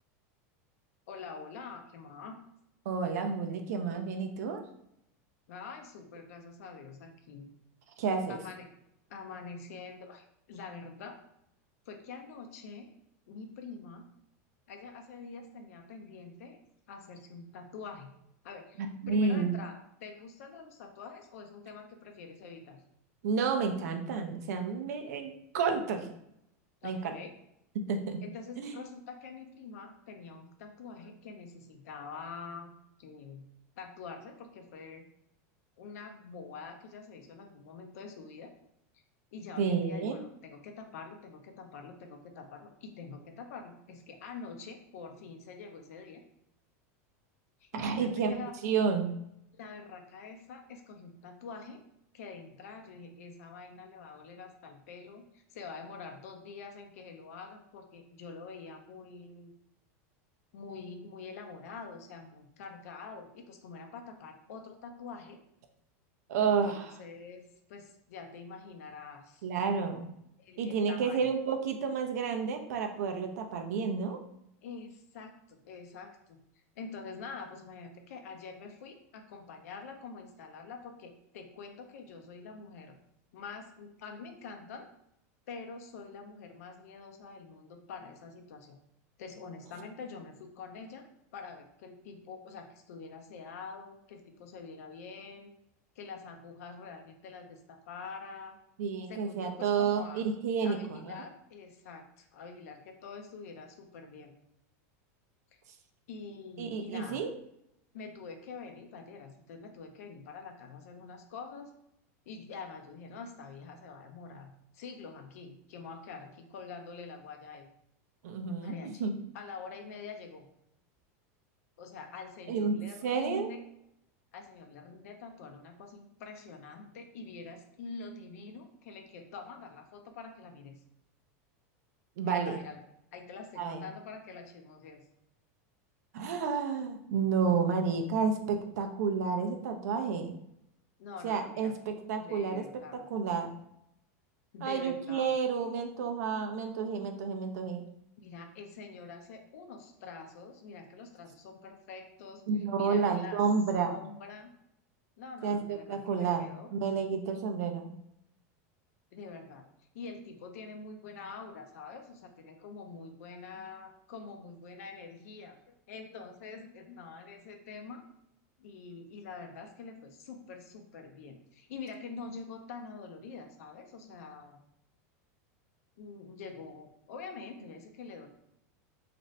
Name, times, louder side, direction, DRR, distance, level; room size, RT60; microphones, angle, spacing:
voice 1, 1.1-2.4 5.5-7.5 8.3-8.7 9.1-11.2 11.9-12.9 13.3-14.1 14.7-16.6 16.9-18.1 18.4-18.8 19.1-22.8 26.8-27.3 28.2-32.7 33.0-33.5 33.8-35.1 35.8-38.5 39.3-46.2 47.6-48.6 49.6-51.8 52.1-59.5 60.5-65.4 66.4-69.5 70.4-71.2 74.6-76.4 76.8-82.9 83.3-84.9 85.5-88.8 89.2-91.0 91.3-95.5 96.0-98.6 99.1-100.3 100.6-104.3 106.1-107.2 107.9-111.7 112.3-117.7 118.5-119.1 119.3-120.5 121.8-123.6 124.3-130.8 132.2-132.8 133.1-135.0 141.0-141.7 142.2-143.0 144.5-145.3 148.2-152.4 152.8-153.4 153.7-154.5 155.2-156.7 159.1-159.7 159.9-168.0 168.6-174.6 176.0-178.3, left 4 dB, 70° left, 4 dB, 0.5 m, -46 dB
voice 2, 2.9-4.6 8.0-8.4 18.8-19.5 23.2-26.1 26.8-27.0 27.9-28.2 28.6-28.8 39.6-40.2 47.7-48.3 48.6-49.1 66.3-66.7 69.4-70.1 70.6-74.2 98.8-101.1 106.6-107.3 118.2-119.1 122.5-122.8 123.0-123.5 132.2-132.6 133.6-133.8 136.1-140.3 141.2-142.6 143.1-143.5 144.6-147.8 152.5-154.0 155.4-157.9, right 5 dB, 80° right, 5 dB, 0.5 m, -30 dB
2.5 x 2.1 x 3.8 m, 0.78 s
supercardioid pair, 175°, 9 cm